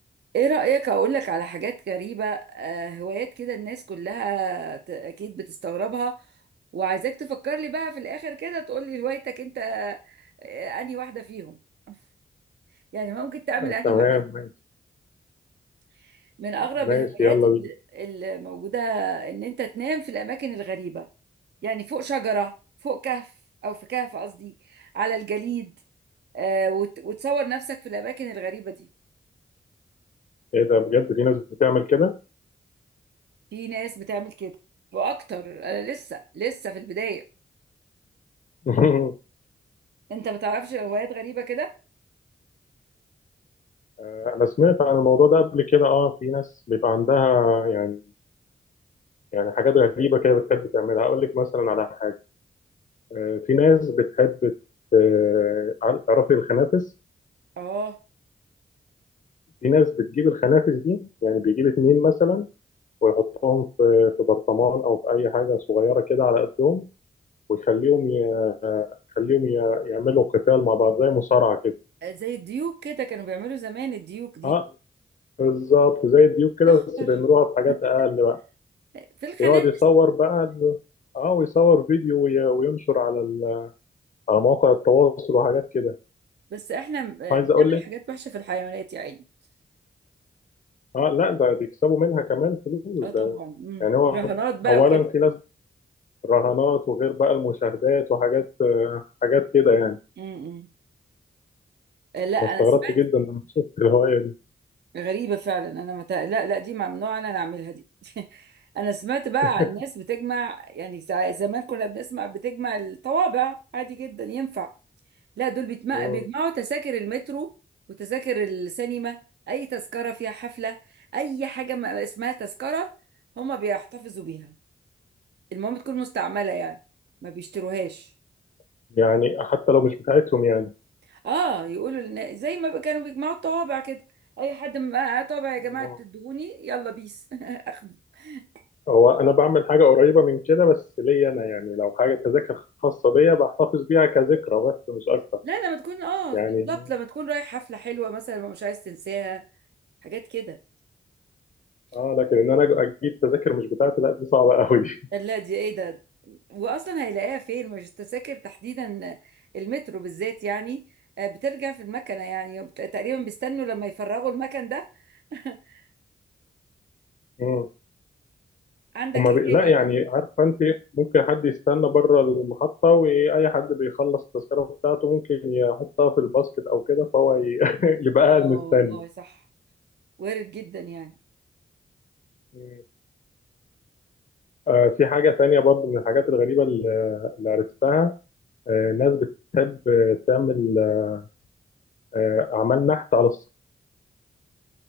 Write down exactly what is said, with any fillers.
ايه رأيك اقول لك على حاجات غريبة، آه، هوايات كده الناس كلها ت- اكيد بتستغربها. وعايزاك تفكر لي بقى في الاخر كده تقول لي هوايتك انت، آه، انهي واحدة فيهم؟ يعني ممكن تعمل انهي واحدة تمام فيهم؟ ماشي. من اغرب ماشي الهوايات يلا بينا. ال- الموجودة ان انت تنام في الاماكن الغريبة، يعني فوق شجرة، فوق كهف، او في كهف قصدي، على الجليد. آه، وت- وتصور نفسك في الاماكن الغريبة دي. ايه ده بجد في ناس بتعمل كده؟ في ناس بتعمل كده واكتر، انا لسه لسه في البداية. انت ما تعرفش روايات غريبة كده؟ آه، انا سمعت عن الموضوع ده قبل كده. اه في ناس بيبقى عندها يعني يعني حاجات غريبة كده بتحب تعملها. اقول لك مثلا على حاجة. آه، في ناس بتحب ت- آه، عارف- تعرفي الخنافس؟ اه. في ناس بتجيب الخنافس دي، يعني بيجيب اتنين مثلا ويحطهم في في برطمان او في اي حاجة صغيرة كده على قدهم، ويخليهم ي- آه، يخليهم ي- يعملوا قتال مع بعض زي مصارعة كده. زي الديوك كده كانوا بيعملوا زمان الديوك دي. اه بالظبط زي الديوك كده، بس تحفة. بيعملوها بحاجات اقل بقى. في يقعد الخنافس. يصور بقى ال- اه ويصور فيديو وي- وينشر على ال- على مواقع التواصل وحاجات كده. بس احنا عايز اقول بنعمل لك حاجات وحشة في الحيوانات يا عيني. اه لا ده بيكسبوا منها كمان فلوس اه ده. طبعا. مم. يعني هو رهانات بقى اولا وكده. في ناس رهانات، وغير بقى المشاهدات وحاجات آه، حاجات كده يعني. مم. لا انا انا استغربت سمعت. جدا لما شفت الهوايه دي. غريبة فعلا، انا مت... لا لا، دي ممنوع انا نعملها دي. انا سمعت بقى عن ناس بتجمع، يعني سا- زمان كنا بنسمع بتجمع الطوابع عادي جدا ينفع. لا دول بيتم- مم. بيجمعوا تذاكر المترو وتذاكر السينما، اي تذكرة فيها حفلة، اي حاجة ما اسمها تذكرة، هما بيحتفظوا بيها. المهم تكون مستعملة يعني، ما بيشتروهاش. يعني حتى لو مش بتاعتهم يعني. اه يقولوا للناس زي ما كانوا بيجمعوا الطوابع كده، اي حد معاه طابع يا جماعة آه. تدهوني يلا بيس. اخده. هو انا بعمل حاجه قريبه من كده بس ليا انا، يعني لو حاجه تذاكر خاصه بيا بحتفظ بيها كذكرى بس مش اكتر. لا لما تكون اه يعني بالظبط، لما تكون رايح حفلة حلوة مثلا ومش عايز تنساها، حاجات كده. اه لكن ان انا اجيب تذاكر مش بتاعتي لا دي صعبه قوي. لا دي ايه ده؟ واصلا هيلاقيها فين؟ مش تذاكر تحديدا المترو بالذات يعني. آه، بترجع في المكنه يعني، بت- تقريبا بيستنوا لما يفرغوا المكن ده. مم. عندك هما بي... ايه لا تاني؟ يعني عارفه انت، ممكن حد يستنى بره المحطه واي حد بيخلص التذكره بتاعته ممكن يحطها في الباسكت او كده فهو ي... يبقى قاعد اه مستني. والله صح، وارد جدا يعني. مم. آه في حاجه تانية برضو من الحاجات الغريبه اللي, اللي عرفتها. آه ناس بتحب تعمل آه اعمال نحت على الصخر.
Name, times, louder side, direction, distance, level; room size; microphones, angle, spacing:
voice 1, 0.3-6.2 6.7-11.6 11.9-12.0 12.9-14.0 16.0-21.1 21.6-22.6 22.8-23.3 23.6-25.7 26.3-28.9 33.5-34.6 34.9-37.2 40.1-41.7 57.6-58.0 72.0-74.5 77.0-77.1 78.9-79.6 86.5-89.2 93.0-95.0 100.2-100.7 102.1-103.0 104.9-114.7 115.4-117.5 117.9-123.0 123.4-124.5 125.5-126.8 127.2-128.1 131.1-134.0 134.4-138.4 145.4-149.4 150.0-150.6 155.1-156.0 156.3-159.2 159.5-160.8 161.2-165.8 168.9-169.9 178.3-179.4 180.2-181.1, right 6 dB, 60° right, 0.4 m, -29 dB
voice 2, 13.6-14.5 16.9-17.6 30.5-32.2 38.7-39.1 44.0-48.0 49.3-52.2 53.1-54.5 54.9-56.8 59.6-62.5 63.0-66.8 67.5-71.7 74.4-74.6 75.4-78.4 79.4-80.8 81.1-83.7 84.3-86.0 87.3-87.8 90.9-93.4 93.8-94.2 94.7-95.3 96.2-100.0 102.6-104.3 115.9-116.2 128.9-130.7 135.8-136.0 138.9-145.2 146.3-146.7 151.9-155.0 167.4-167.7 169.1-179.0 182.6-182.8 184.7-188.1 188.7-189.3 189.5-191.2 192.1-193.5, left 6 dB, 40° left, 0.4 m, -20 dB
3.3 x 2.8 x 3.9 m
cardioid pair, 40°, 20 cm